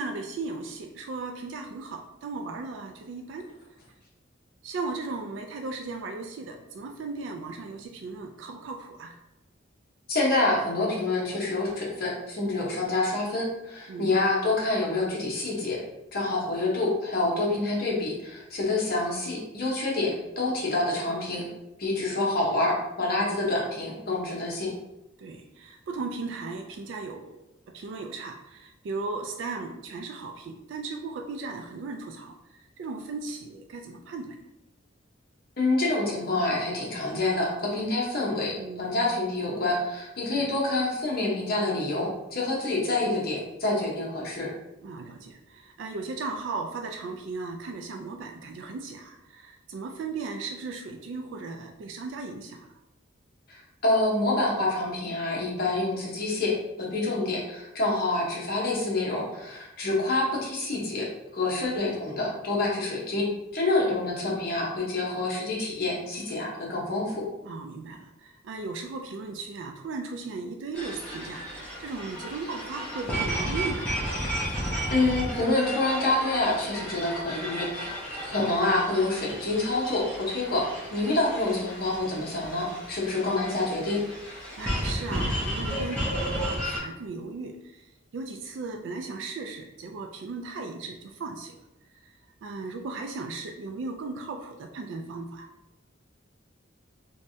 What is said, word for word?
这样的新游戏，说评价很好，但我玩了觉得一般。像我这种没太多时间玩游戏的，怎么分辨网上游戏评论靠不靠谱啊？现在啊，很多评论确实有水分，甚至有商家刷分。你嗯，呀、多看有没有具体细节、账号活跃度，还有多平台对比，写的详细、优缺点都提到的长评，比只说好玩儿或垃圾的短评更值得信。对，不同平台评价有呃评论有差，比如 Steam 全是好评，但知乎和 B 站很多人吐槽，这种分歧该怎么判断？嗯，这种情况啊还挺常见的，和平台氛围、玩家群体有关。你可以多看负面评价的理由，结合自己在意的点，再决定合适。啊，了解。啊，有些账号发的长评啊，看着像模板，感觉很假，怎么分辨是不是水军或者被商家影响啊？呃，模板化长评啊，一般用词机械，回避重点，账号啊只发类似内容，只夸不提细节，和深雷同的多半是水军。真正有用的测评啊，会结合实际体验，细节啊会更丰富。哦，明白了。啊，有时候评论区啊突然出现一堆类似评价，这种极端爆发会不会有阴影啊？嗯，评论突然扎堆啊，确实值得考虑，可能啊会有水军操作或推广。你遇到这种情况会怎么想呢？是不是更难下决定？哎，是啊，评论越多，我反而更犹豫。有几次本来想试试，结果评论太一致就放弃了。嗯，如果还想试，有没有更靠谱的判断方法？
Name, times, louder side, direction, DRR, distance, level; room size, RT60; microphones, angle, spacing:
voice 1, 0.0-3.5 4.6-9.2 13.9-14.2 25.2-27.4 27.7-32.4 32.8-34.4 38.5-39.0 40.4-40.5 44.8-52.7 67.4-73.9 84.6-91.6 92.0-92.1 92.4-95.5, right 3 dB, 70° right, 4 dB, 0.3 m, -36 dB
voice 2, 10.1-15.8 16.1-21.5 21.8-24.7 35.6-44.5 53.5-61.1 61.3-67.2 74.9-77.9 78.2-84.0, left 2 dB, 50° left, -3 dB, 0.9 m, -27 dB
sound 1, 70.7-86.8, equal, 5° left, 0.9 m, -33 dB
3.3 x 3.2 x 2.7 m, 0.93 s
head